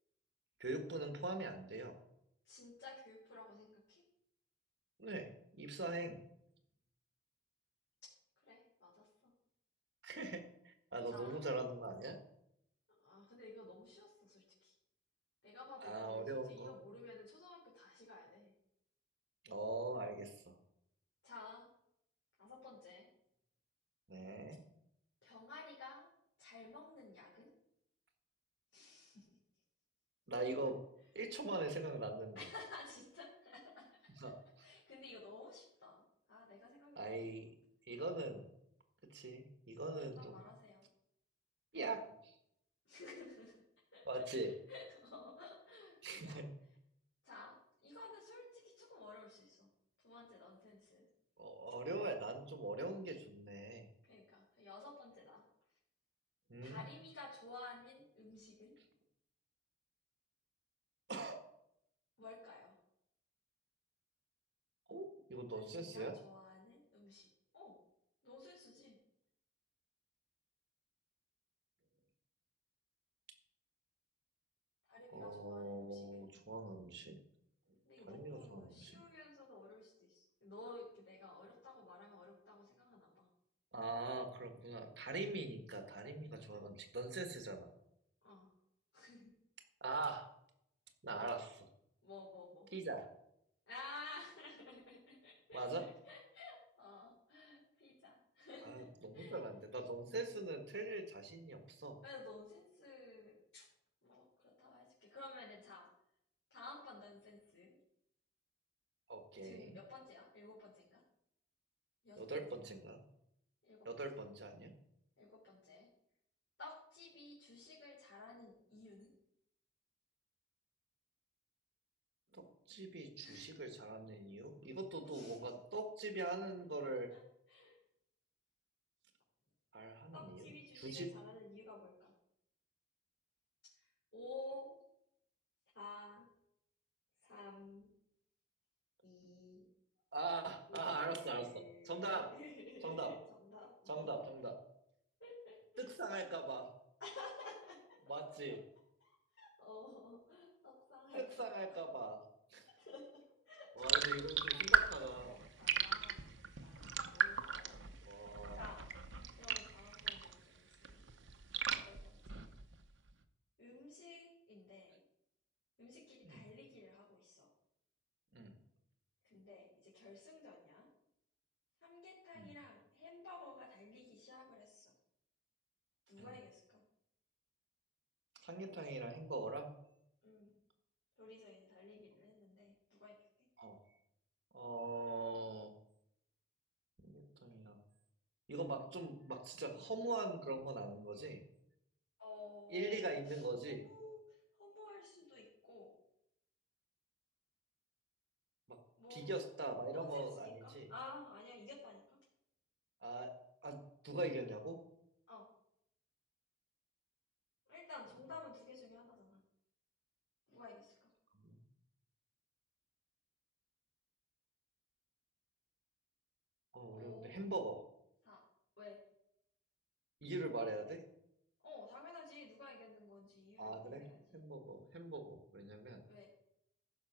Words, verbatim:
교육부는 포함이 안 돼요. 진짜 교육부라고 생각해? 네, 입사행. 그래, 맞았어. 아, 너 너무 다음. 잘하는 거 아니야? 아, 근데 이거 너무 쉬웠어, 솔직히. 내가 봐도 아, 이거는 어려운 솔직히 이거 거? 모르면은 초등학교 다시 가야 돼. 어, 알겠어. 자, 다섯 번째. 네. 병아리가 잘 먹는 약은? 나 이거 일 초 만에 생각났는데. 아, 진짜? 근데 이거 너무 쉽다. 아, 내가 생각해볼게. 아이, 이거는, 그치. 이거는 정답 좀, 말하세요. 야! 맞지? 좋아. 자, 이거는 솔직히 조금 어려울 수 있어. 두 번째 넌센스. 어, 어려워야. 난 좀 어려운 게 좋네. 그러니까 여섯 번째다. 음? 다리미가 좋아하는 음식은 뭘까요? 어? 이거 다리미가 넌센스야? 좋아하는 음식. 어, 넌센스지. 다리미가 좋아하는 음식은? 어, 좋아하는 음식? 근데 이거 다림이가 너무 좋아하는 음식? 쉬우면서도 어려울 수도 있어. 너 이렇게 내가 어렵다고 말하면 어렵다고 생각하나 봐. 아, 그렇구나. 다리미니까 다리미가 좋아하는 음식. 넌센스잖아. 어, 아, 나 알았어. 뭐, 뭐, 뭐. 피자. 아, 맞아? 어, 피자. 아, 너무 잘하는데. 나 넌센스는 틀릴 자신이 없어. 그래도 넌센스, 뭐, 그렇다고 해줄게. 그러면은 자, 다음번 넌센스. 지금 오케이. 몇 번째야? 일곱 번째인가? 여섯 여덟 번째인가? 번째인가? 일곱 여덟 번째. 번째 아니야? 일곱 번째. 떡집이 주식을 잘하는 이유는? 떡집이 주식을 잘하는 이유? 이것도 또 뭔가 떡집이 하는 거를 잘하는 이유? 떡집이 주식을 주식? 잘하는 이유가 뭘까? 오, 사, 삼, 이, 아, 아, 알았어, 알았어. 정답! 정답! 정답. 정답, 정답. 떡상할까봐. 맞지? 어, 떡상. 떡상할까봐. 와, 근데 이거 좀 심각하다. 와, 자, 그럼 다음 번 음식인데 음식끼리 음, 달리기를 하고 있어. 음, 근데 이제 결승전이야. 음, 삼계탕이랑 햄버거가 달리기 시합을 했어. 누가 음. 이겼을까? 삼계탕이랑 햄버거랑? 음, 둘이서 이제 달리기를 했는데 누가 이겼게? 어, 어, 삼계탕이랑. 이거 막 좀, 막 진짜 허무한 그런 건 아닌 거지? 어, 일리가 있는 거지? 허무, 허무할 수도 있고 막 뭐 비겼다, 막 이런 건 넌센스니까. 아니지? 아, 아니야, 이겼다니까. 아, 아, 누가 이겼냐고? 어, 일단 정답은 두 개 중에 하나잖아. 누가 이겼을까? 어, 어려운데. 오, 햄버거. 사, 왜? 이유를 말해야 돼? 어, 당연하지. 누가 이겼는 건지 이유를 아, 그래? 얘기해야지. 햄버거, 햄버거. 왜냐면, 왜?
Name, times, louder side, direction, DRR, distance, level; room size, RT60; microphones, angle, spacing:
voice 1, 0.6-2.0 5.0-6.2 10.0-12.2 15.8-16.7 19.4-20.5 24.1-24.6 30.3-30.8 31.2-32.4 34.2-34.3 37.0-37.5 37.9-38.5 39.1-40.4 41.7-42.3 44.1-44.5 46.0-46.5 51.4-53.9 56.5-56.8 61.1-61.4 64.9-66.1 75.1-77.2 78.1-78.9 83.7-87.7 89.8-90.3 91.0-91.4 92.7-93.1 95.5-95.9 98.6-102.0 109.1-109.8 112.2-113.0 113.9-114.7 122.3-127.1 129.7-131.1 140.1-142.3 142.8-143.1 143.9-144.5 145.8-146.7 148.1-148.6 151.1-152.2 152.5-152.7 153.8-155.4 158.1-158.6 166.2-166.4 168.3-168.6 172.4-172.5 176.2-176.3 178.4-179.7 183.6-183.8 184.5-185.7 187.0-187.8 188.5-191.4 192.7-193.8 198.7-198.8 199.1-200.9 203.0-203.3 203.6-204.8 211.3-211.6 216.7-217.8 220.2-221.0 223.6-224.1 224.3-226.0, right 2 dB, 65° right, 7 dB, 1.6 m, -43 dB
voice 2, 2.4-4.0 8.0-9.3 11.1-11.4 13.0-14.7 15.4-18.5 21.2-21.7 22.4-23.1 25.2-26.1 26.4-27.5 28.7-29.4 32.4-34.3 34.6-37.4 40.0-40.9 42.9-43.6 43.9-44.1 44.4-46.4 47.2-49.7 50.0-51.1 54.0-55.4 56.6-58.8 62.2-62.7 65.5-67.3 67.5-67.7 68.2-69.0 74.9-76.2 77.8-83.3 86.5-86.7 88.2-88.5 88.9-89.3 91.1-91.3 92.0-92.7 93.7-95.6 96.1-98.9 99.1-99.4 102.0-103.7 104.0-105.9 106.5-107.8 109.4-111.0 112.0-112.7 113.6-114.2 115.2-115.9 116.6-119.1 123.2-123.6 125.0-125.5 126.8-127.2 127.5-127.8 130.1-132.1 133.6-134.7 135.7-136.3 137.2-137.9 139.0-139.7 140.7-144.2 145.2-145.9 147.0-147.8 148.1-148.2 149.0-151.8 152.8-154.1 154.5-154.6 154.9-158.3 158.6-158.9 159.4-161.0 161.7-162.5 163.6-165.0 165.8-167.5 169.2-170.9 171.8-174.9 176.1-176.8 180.2-180.6 181.2-183.2 192.2-195.9 199.0-199.4 199.9-202.2 205.3-205.5 207.7-209.4 210.5-211.1 216.9-217.3 218.2-218.4 218.8-219.0 221.6-224.4 226.1-226.3, left 3 dB, 80° left, -6 dB, 3.8 m, -54 dB
sound 1, 153.8-160.4 160.7-162.8, right 7 dB, 80° right, 0.9 m, -37 dB
14.5 x 6.1 x 6.0 m, 0.74 s
head